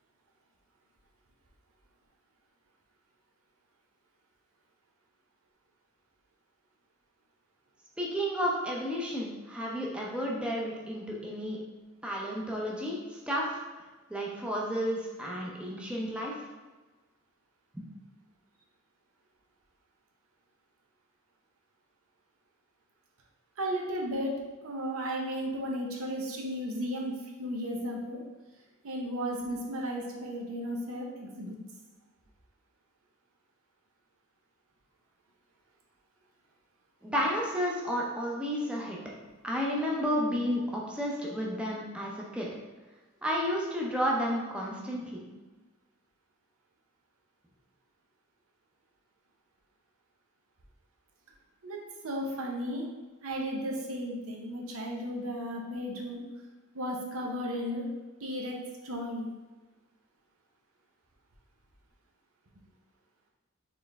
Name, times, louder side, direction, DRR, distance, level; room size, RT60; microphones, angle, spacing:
voice 1, 8.0-11.6 12.0-13.5 14.1-16.4 17.7-17.8 37.0-39.0 39.4-42.5 43.2-45.3, equal, 5° right, -3 dB, 0.6 m, -32 dB
voice 2, 23.6-24.3 24.6-28.2 28.8-31.6 51.6-51.8 52.0-52.9 53.2-56.2 56.7-57.9 58.2-58.6 58.8-59.3, equal, 80° right, 0 dB, 0.8 m, -34 dB
4.3 x 3.3 x 3.4 m, 1.2 s
head